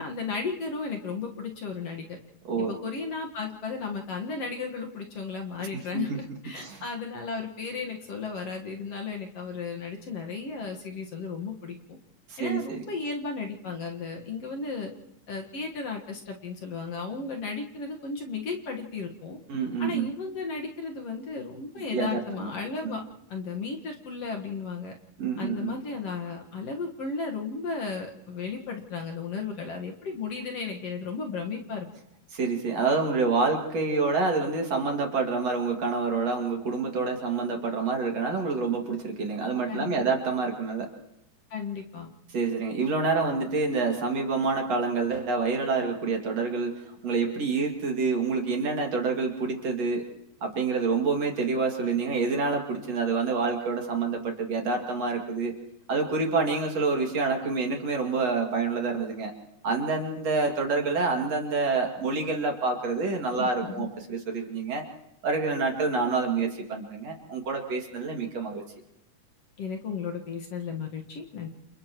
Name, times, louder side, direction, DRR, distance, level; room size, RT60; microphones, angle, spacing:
voice 1, 0.0-2.2 2.6-12.0 12.4-14.9 15.3-19.4 19.8-23.0 23.3-24.9 25.4-31.9 39.7-40.0 41.5-42.1 63.4-63.9 69.6-71.5, left 4 dB, 55° left, 1 dB, 2.4 m, -34 dB
voice 2, 6.5-6.8 12.3-12.8 19.5-20.1 21.9-22.5 22.8-22.9 25.2-25.7 32.3-40.9 42.3-46.7 47.0-50.0 50.4-55.5 55.9-59.3 59.6-64.9 65.2-68.6, right 4 dB, 55° right, 1 dB, 3.4 m, -27 dB
29.5 x 29.0 x 3.1 m, 0.86 s
omnidirectional pair, 3.7 m